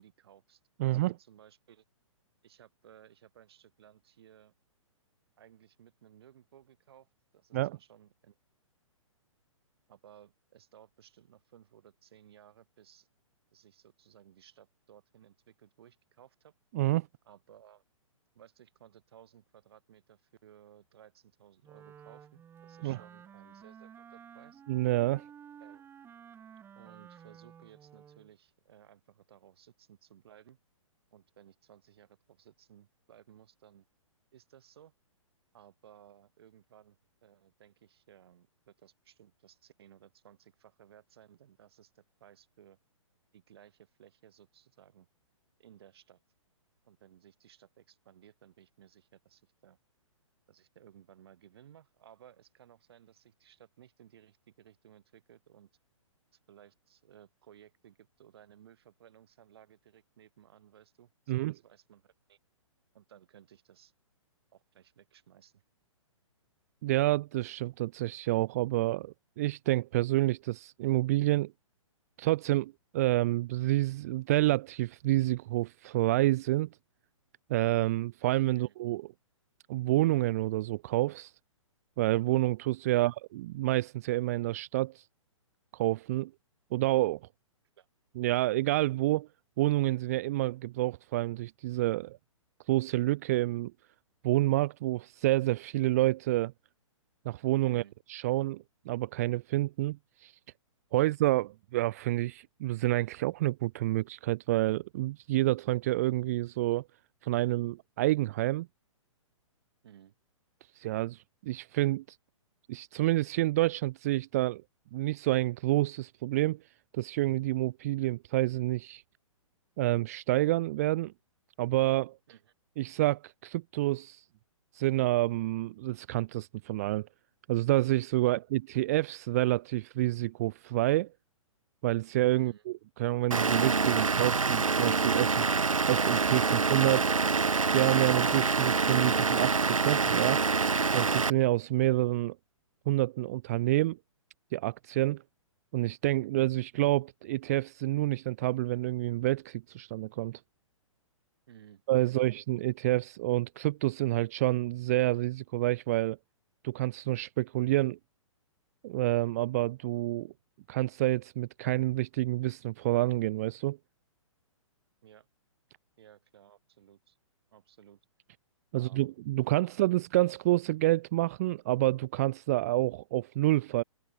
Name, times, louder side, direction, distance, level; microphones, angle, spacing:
voice 1, 0.0-1.8 2.4-4.5 5.4-7.1 7.3-8.4 9.9-13.1 13.5-16.5 17.2-17.8 18.3-24.6 25.6-25.9 26.7-30.6 31.1-33.9 34.3-34.9 35.5-42.8 43.3-45.1 45.6-46.2 46.8-49.8 50.5-55.7 56.5-62.4 62.9-63.9 64.5-65.6 78.5-78.7 82.9-83.1 87.8-87.9 97.6-98.0 101.0-101.1 109.8-110.1 122.3-122.5 128.2-128.4 132.4-132.6 151.5-152.3 165.0-165.3 166.0-167.2 167.5-168.0 168.7-169.1 169.7-169.8, right 10 dB, 50° right, 7.7 m, -58 dB
voice 2, 0.8-1.1 7.5-7.8 16.7-17.1 22.8-23.0 24.7-25.2 61.3-61.5 66.8-71.5 72.2-76.7 77.5-79.0 79.7-81.3 82.0-85.0 85.7-86.3 86.7-87.2 88.2-89.3 89.6-92.2 92.7-93.7 94.2-96.5 97.3-97.8 98.1-100.3 100.9-106.8 107.2-108.7 110.8-112.0 112.7-114.6 114.9-116.6 116.9-119.0 119.8-121.1 121.6-122.2 122.8-124.2 124.7-127.1 127.5-131.1 131.8-132.7 133.0-135.5 135.9-137.1 137.7-140.4 140.9-142.4 142.9-144.0 144.5-145.2 145.7-150.4 151.9-156.2 156.6-158.0 158.8-160.3 160.7-163.8 168.7-173.8, right 17 dB, 30° right, 0.4 m, -28 dB
Wind instrument woodwind instrument, 21.6-28.3, right 8 dB, 15° right, 2.4 m, -53 dB
Vehicle / Engine, 133.3-141.3, right 4 dB, 75° right, 0.7 m, -26 dB
figure-of-eight pair, 120°, 17 cm